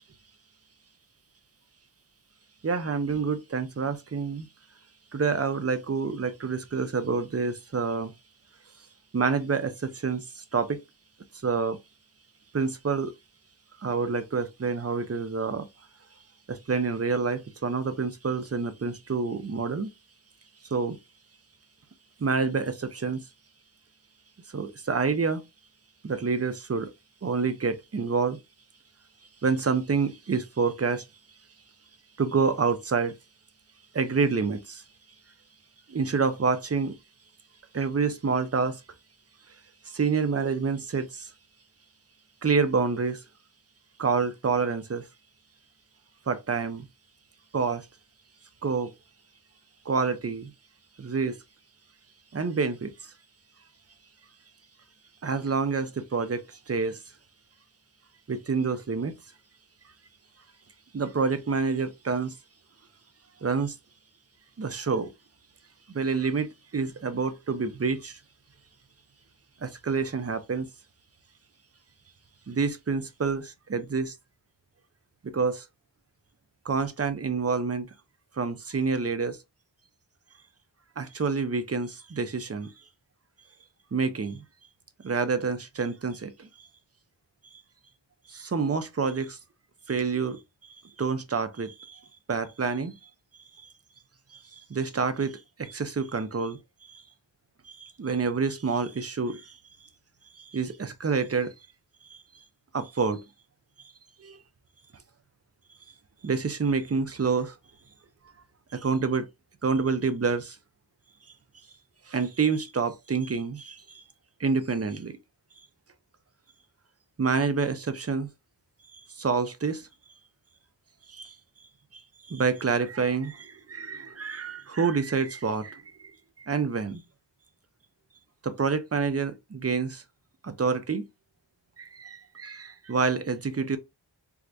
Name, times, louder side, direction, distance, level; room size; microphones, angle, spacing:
voice 1, 2.6-4.5 5.1-8.1 9.1-10.8 11.4-11.8 12.5-13.1 13.8-15.7 16.5-19.9 20.7-21.0 22.2-23.2 24.5-25.4 26.0-26.9 27.2-28.4 29.4-31.0 32.2-33.1 33.9-34.8 35.9-37.0 37.7-38.8 39.9-41.3 42.4-43.2 44.0-45.0 46.3-46.9 47.5-47.9 48.6-48.9 49.9-50.5 51.0-51.4 52.3-53.1 55.2-57.0 58.3-59.1 60.9-62.3 63.4-63.8 64.6-65.1 65.9-68.2 69.6-70.7 72.5-74.1 75.2-75.6 76.6-77.9 78.4-79.4 81.0-82.7 83.9-84.4 85.0-86.5 88.3-89.4 89.9-90.4 91.0-92.0 92.3-93.0 94.5-96.6 96.9-97.0 97.7-99.6 100.4-101.5 102.7-103.2 104.2-104.4 106.2-107.5 108.7-109.3 109.6-110.6 112.1-114.0 114.4-115.2 117.2-118.3 118.9-119.9 121.1-121.4 121.9-122.0 122.3-126.1 126.4-127.0 128.4-130.0 130.4-131.1 131.8-133.8, right 5 dB, 35° right, 0.6 m, -28 dB
4.6 x 2.1 x 2.5 m
wide cardioid pair, 50°, 43 cm